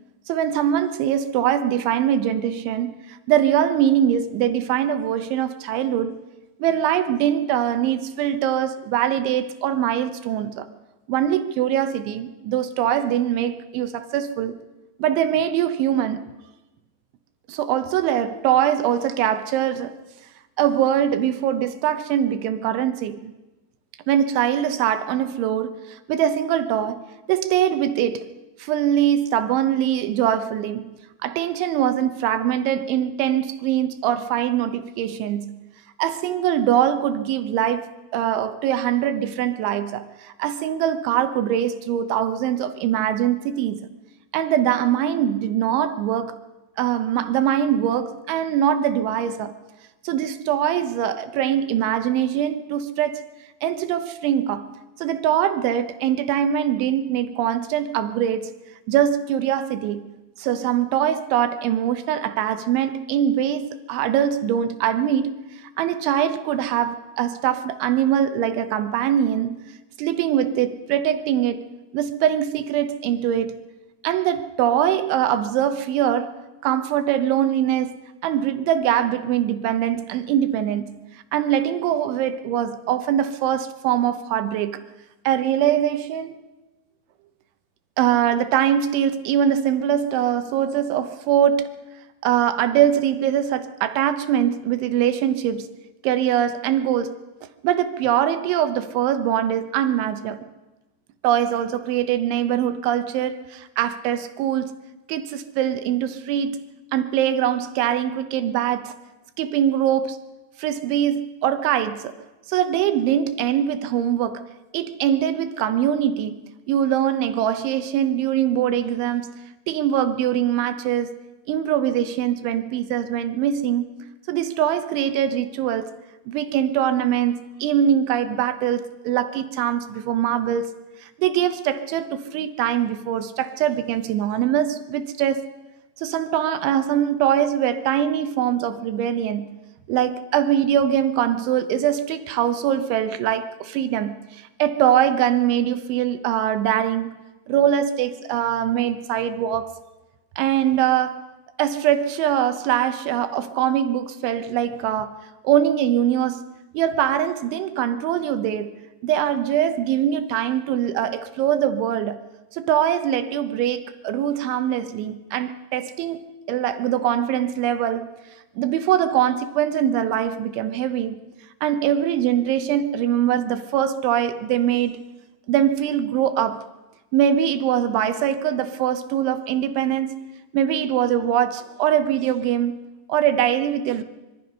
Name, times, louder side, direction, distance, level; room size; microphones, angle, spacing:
voice 1, 0.3-6.2 6.6-10.7 11.1-14.6 15.0-16.2 17.5-19.9 20.6-23.3 24.1-27.0 27.3-28.3 28.6-30.9 31.2-35.6 36.0-43.9 44.3-46.4 46.8-49.5 50.0-53.2 53.6-54.7 55.0-58.5 58.9-60.0 60.4-65.3 65.8-69.6 70.0-71.6 71.9-73.6 74.0-76.4 76.6-77.9 78.2-81.0 81.3-84.8 85.3-86.4 88.0-91.7 92.2-95.7 96.0-97.2 97.6-100.4 101.2-104.7 105.1-106.6 106.9-109.0 109.4-110.2 110.6-112.1 112.5-114.5 114.7-116.4 116.7-119.4 119.7-121.1 121.5-123.9 124.3-125.9 126.3-130.7 131.0-135.5 136.0-139.6 139.9-147.1 147.5-149.7 150.4-151.3 151.6-155.1 155.5-156.5 156.8-158.7 159.0-162.2 162.5-168.1 168.6-171.2 171.6-175.0 175.5-176.7 177.1-180.2 180.5-184.0, right 10 dB, 85° right, 3.5 m, -22 dB
24.5 x 24.0 x 5.5 m
omnidirectional pair, 5.3 m